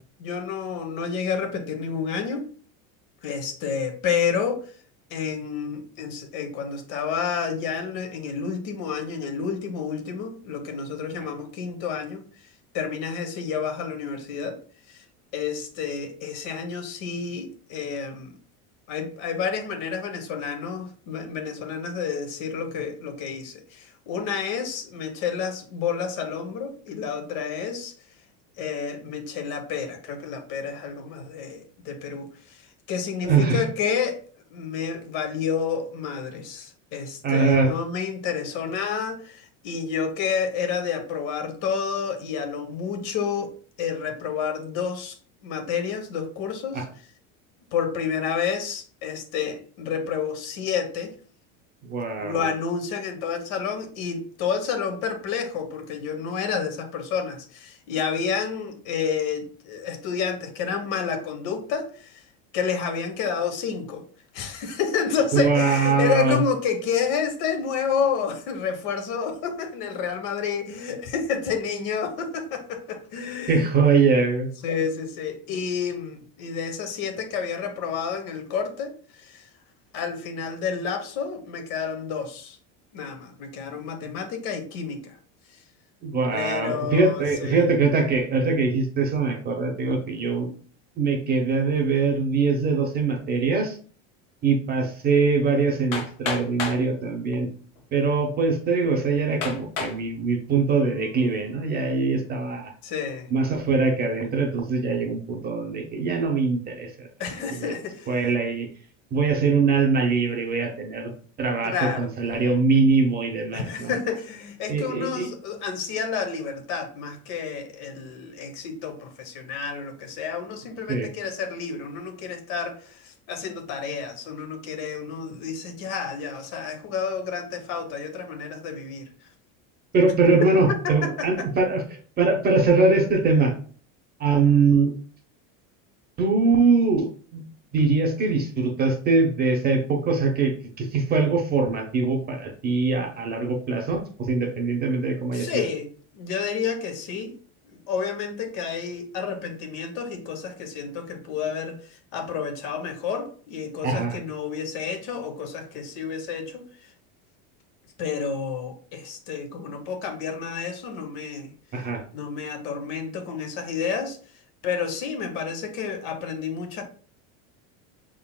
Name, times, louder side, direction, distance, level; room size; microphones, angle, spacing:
voice 1, 0.2-2.5 3.2-4.6 5.1-12.2 12.7-14.6 15.3-18.3 18.9-27.9 28.6-32.3 32.9-34.2 34.5-43.5 43.8-45.1 45.4-46.8 47.7-51.1 52.2-62.1 62.5-64.0 64.3-73.7 74.6-78.9 79.2-79.4 79.9-82.6 82.9-85.2 86.3-87.6 102.8-103.3 107.2-108.1 111.7-112.1 113.5-129.0 130.4-131.5 145.3-147.3 147.7-151.8 152.1-156.6 158.0-161.5 162.1-164.2 164.6-166.8, left 6 dB, 55° left, 1.0 m, -30 dB
voice 2, 33.2-33.6 37.2-37.7 46.7-46.8 51.9-52.5 65.3-66.4 73.4-74.5 86.0-90.5 91.0-93.8 94.4-97.5 97.9-102.7 103.3-107.1 107.5-107.7 108.1-108.7 109.1-111.1 111.4-113.9 114.7-115.3 120.9-121.1 129.9-131.8 132.2-133.5 134.2-134.9 136.2-137.4 137.7-145.7 153.8-154.2 161.7-162.0, right 4 dB, 25° right, 0.8 m, -22 dB
Hammer, 95.9-96.8 97.8-97.9 98.4-98.5 99.4-100.0 100.6-101.0, left 5 dB, 90° left, 1.7 m, -31 dB
5.6 x 3.7 x 2.3 m
supercardioid pair, 145°, 37 cm